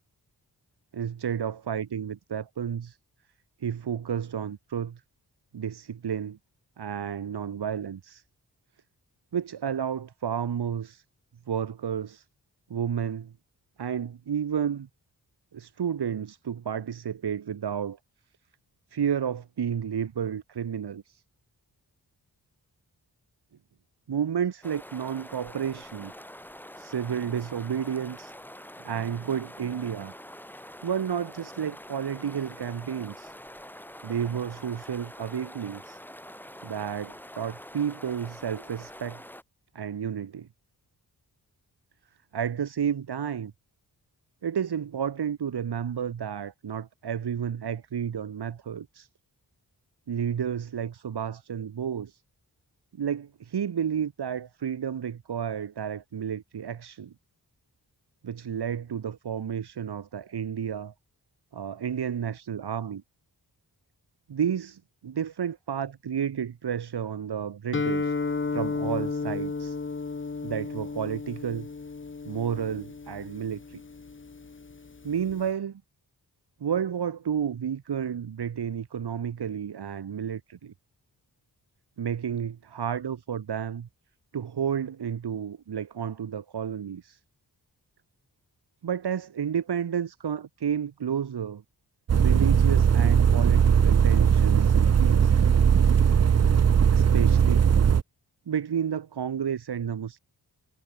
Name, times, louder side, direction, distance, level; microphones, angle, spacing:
voice 1, 0.9-3.0 3.6-5.0 5.5-6.4 6.8-8.2 9.3-11.0 11.5-12.3 12.7-13.3 13.8-14.9 15.5-18.0 18.9-21.2 24.1-26.1 26.8-28.3 28.8-30.1 30.8-33.3 34.0-36.0 36.6-39.2 39.8-40.5 42.3-43.5 44.4-49.1 50.1-52.2 53.0-57.1 58.2-60.9 61.5-63.0 64.3-68.2 68.5-69.8 70.4-71.7 72.3-73.8 75.0-75.8 76.6-80.7 82.0-83.9 84.3-87.2 88.8-91.6 92.2-95.3 96.9-97.6 98.5-100.2, right 8 dB, 75° right, 1.7 m, -31 dB
sound 1, 24.6-39.4, equal, 5° left, 4.8 m, -45 dB
Guitar, 67.7-75.5, left 4 dB, 30° left, 1.4 m, -33 dB
sound 2, 92.1-98.0, right 7 dB, 40° right, 0.6 m, -19 dB
wide cardioid pair, 90°, 40 cm